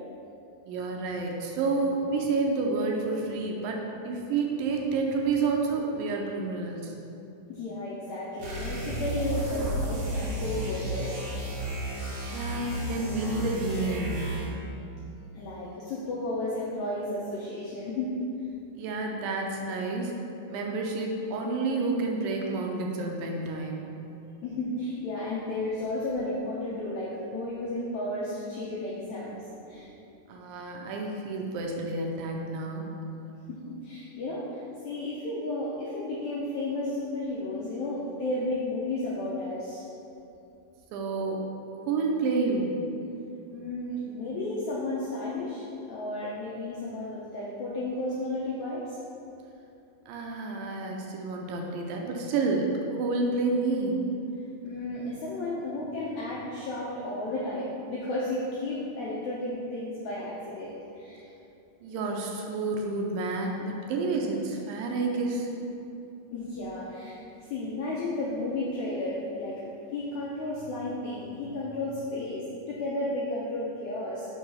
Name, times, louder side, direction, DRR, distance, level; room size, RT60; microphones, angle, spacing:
voice 1, 0.7-7.0 12.3-14.4 18.8-20.2 20.5-23.9 30.3-33.0 40.9-41.5 41.9-42.8 50.1-54.0 61.8-65.5, right 3 dB, 80° right, 1 dB, 2.2 m, -29 dB
voice 2, 7.5-11.6 15.3-18.1 24.4-29.9 33.6-39.9 43.5-49.0 54.6-61.2 66.3-67.2 67.5-69.6 69.9-74.3, left 2 dB, 90° left, -7 dB, 1.6 m, -33 dB
sound 1, 8.4-14.6, right 1 dB, 50° right, 2.3 m, -33 dB
5.6 x 4.6 x 5.5 m, 2.8 s
omnidirectional pair, 4.3 m